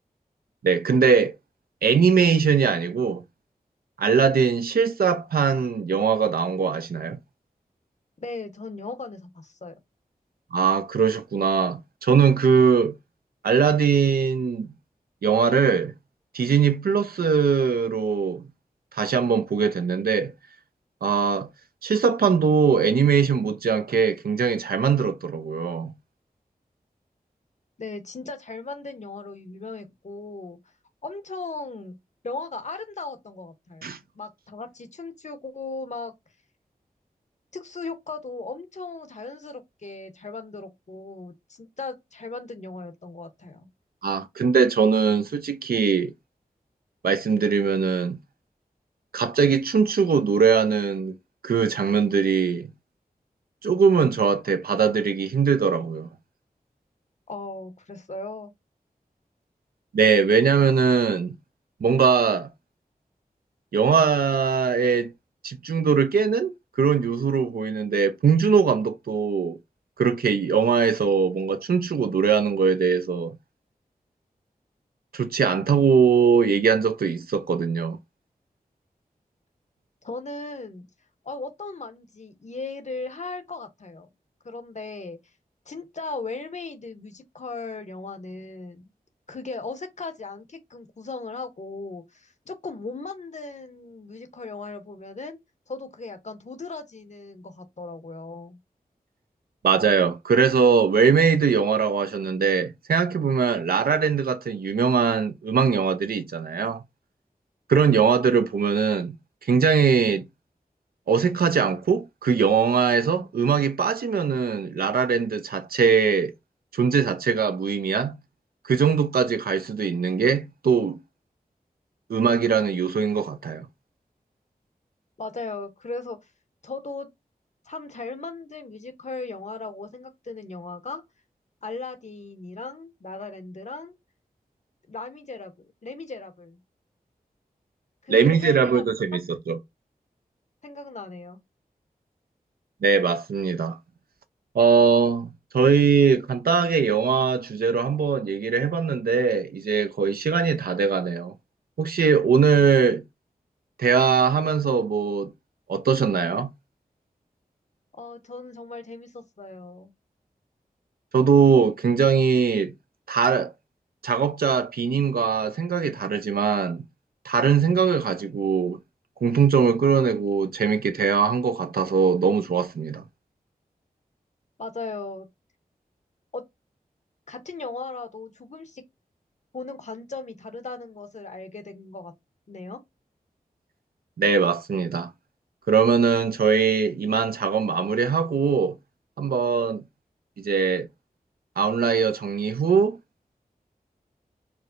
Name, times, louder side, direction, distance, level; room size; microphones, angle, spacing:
voice 1, 0.6-1.3 1.8-3.2 4.0-7.2 10.5-13.0 13.4-14.7 15.2-15.9 16.3-18.5 18.9-20.3 21.0-21.5 21.8-26.0 33.8-34.0 44.0-46.1 47.0-48.2 49.1-51.2 51.4-52.7 53.6-56.1 59.9-61.4 61.8-62.5 63.7-65.1 65.4-69.6 70.0-73.4 75.1-78.0 99.6-106.8 107.7-109.2 109.5-110.3 111.1-116.3 116.7-118.2 118.6-121.0 122.1-123.7 138.1-139.6 142.8-143.7 144.5-151.3 151.8-153.0 153.8-155.3 155.7-156.5 161.1-162.7 163.1-163.5 164.0-166.8 167.3-168.8 169.2-173.0 184.2-185.1 185.7-188.7 189.2-189.8 190.4-190.9 191.6-193.0, right 6 dB, 80° right, 0.4 m, -21 dB
voice 2, 8.2-9.8 27.8-30.6 31.0-32.0 32.2-36.1 37.5-43.7 57.3-58.5 80.0-80.9 81.2-84.1 84.4-85.2 85.7-88.9 89.3-95.4 95.7-98.6 125.2-126.3 126.6-127.1 127.7-131.0 131.6-133.9 134.9-135.5 135.8-136.6 138.0-138.8 140.6-141.4 158.0-159.9 174.6-175.3 176.3-176.5 177.3-178.8 179.5-182.1 182.5-182.8, left 3 dB, 50° left, 0.7 m, -37 dB
4.6 x 2.0 x 2.5 m
wide cardioid pair, 50°, 15 cm